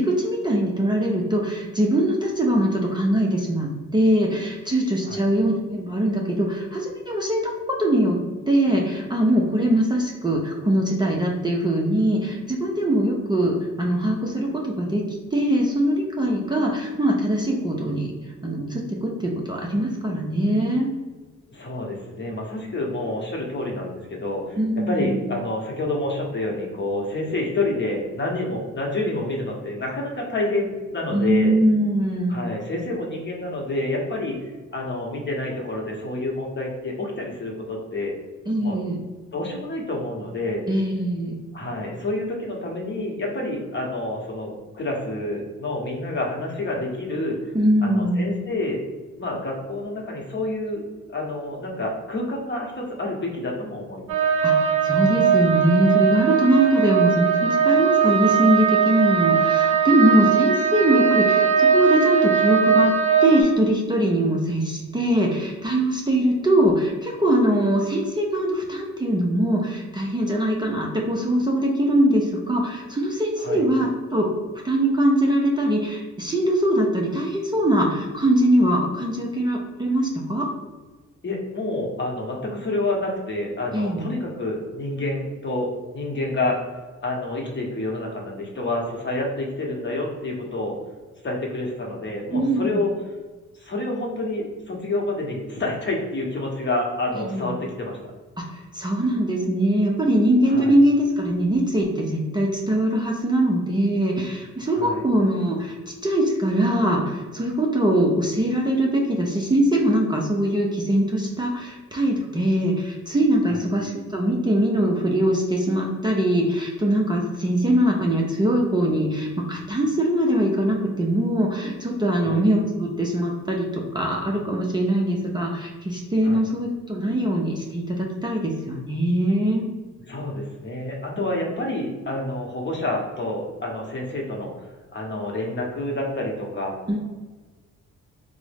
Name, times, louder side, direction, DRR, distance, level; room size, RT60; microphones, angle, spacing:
voice 1, 0.0-8.2 8.5-15.0 15.3-18.1 18.4-20.9 24.6-25.3 31.1-32.5 38.5-39.0 40.7-41.4 47.5-48.3 54.4-62.9 63.2-80.5 83.7-84.1 92.3-92.8 97.2-97.5 98.4-129.6 131.2-131.4 136.9-137.0, right 1 dB, 15° right, -2 dB, 0.5 m, -22 dB
voice 2, 21.5-24.6 24.9-31.5 32.3-34.4 34.7-38.1 38.6-38.8 39.3-40.6 41.5-47.4 47.8-48.8 49.2-50.8 51.1-54.1 56.6-56.7 73.4-73.6 81.2-86.6 87.0-90.8 91.2-92.9 93.6-98.0 100.5-100.8 104.7-105.0 113.5-113.6 122.2-122.4 126.2-126.4 130.1-136.8, left 2 dB, 40° left, 0 dB, 0.9 m, -28 dB
sound 1, 54.1-63.4, right 7 dB, 80° right, 0.6 m, -20 dB
3.5 x 2.0 x 3.3 m, 1.3 s
cardioid pair, 95°, 30 cm